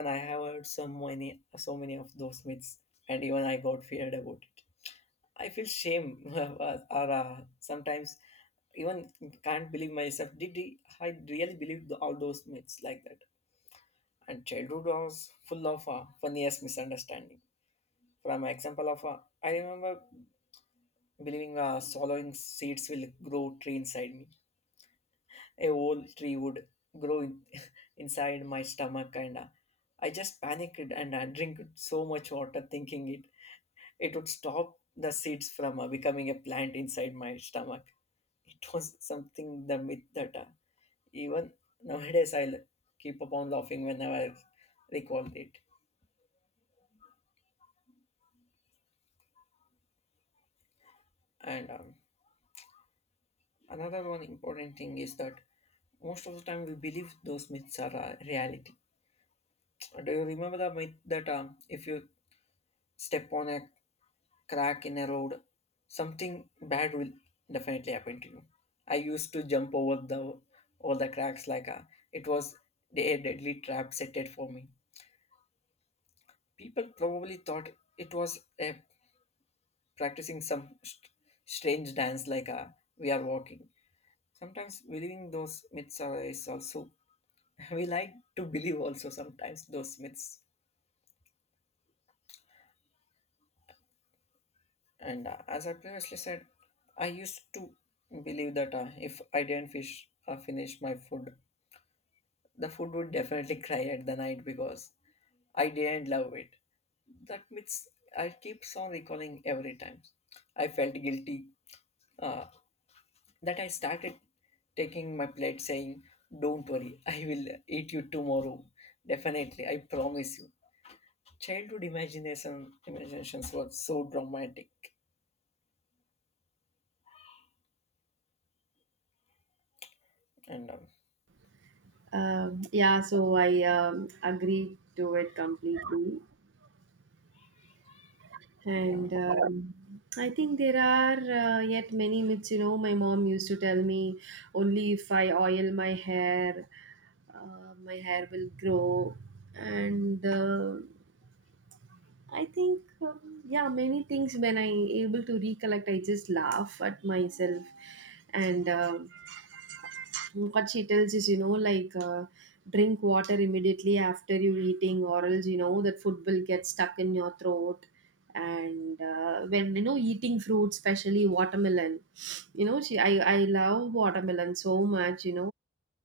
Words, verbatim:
and I have heard so many, so many of those myths, and even I got feared about it. I feel shame, or uh, sometimes even can't believe myself. Did he, I really believe the, all those myths like that? And childhood was full of uh, funniest misunderstanding. From example of, uh, I remember believing uh, swallowing seeds will grow tree inside me. A whole tree would grow in, inside my stomach, and uh, I just panicked and uh, drink so much water, thinking it it would stop the seeds from uh, becoming a plant inside my stomach. It was something the myth that uh, even nowadays I'll keep upon laughing whenever I recall it. And um, another one important thing is that most of the time we believe those myths are uh, reality. Do you remember the myth that um, if you step on a crack in a road, something bad will definitely happen to you? I used to jump over the over the cracks like a, it was a deadly trap set it for me. People probably thought it was a practicing some st- strange dance like a, we are walking. Sometimes believing those myths are is also we like to believe also sometimes those myths. And uh, as I previously said, I used to believe that uh, if I didn't fish, uh, finish my food, the food would definitely cry at the night because I didn't love it. That myths I keeps on recalling every time. I felt guilty uh, that I started taking my plate saying, "Don't worry, I will eat you tomorrow. Definitely, I promise you." Childhood imagination imaginations were so dramatic. And um, Um, yeah, so I um, agree to it completely. yeah, And um, I think there are uh, yet many myths. You know, my mom used to tell me only if I oil my hair, uh, my hair will grow. And uh, I think, um, yeah, many things when I able to recollect, I just laugh at myself. And um what she tells is, you know, like uh, drink water immediately after you eating, or else, you know, that food will get stuck in your throat. And uh, when, you know, eating fruit, especially watermelon, you know, she I, I love watermelon so much, you know.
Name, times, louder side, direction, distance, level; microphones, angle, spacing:
voice 1, 0.0-2.7 3.1-4.4 4.8-5.0 5.4-8.4 8.7-13.1 14.3-17.4 18.2-20.2 21.2-24.3 25.3-26.7 26.9-29.5 30.0-37.8 38.6-40.5 41.1-41.5 41.8-42.6 43.0-44.4 44.9-45.5 51.4-51.9 52.6-52.8 53.7-55.4 56.0-58.7 59.8-62.1 63.0-63.7 64.5-65.4 65.9-67.2 67.5-68.5 68.9-70.4 70.8-71.9 72.1-72.6 72.9-75.1 76.6-78.8 80.0-81.0 81.5-82.7 83.0-83.7 84.4-86.9 87.6-90.3 92.3-92.4 95.0-96.5 97.0-97.7 98.1-101.4 102.6-104.9 105.5-106.5 107.2-107.8 108.1-110.0 110.3-111.8 112.2-112.5 113.4-114.2 114.8-116.0 116.3-120.5 120.8-121.0 121.4-124.6 127.1-127.4 130.5-130.9 135.8-135.9 137.9-138.1 138.8-139.1, left 3 dB, 35° left, 1.4 m, -36 dB
voice 2, 132.1-136.2 138.3-138.4 138.6-146.9 147.3-149.2 149.5-150.9 152.3-162.3 162.7-167.8 168.3-175.5, right 3 dB, 75° right, 0.7 m, -29 dB
head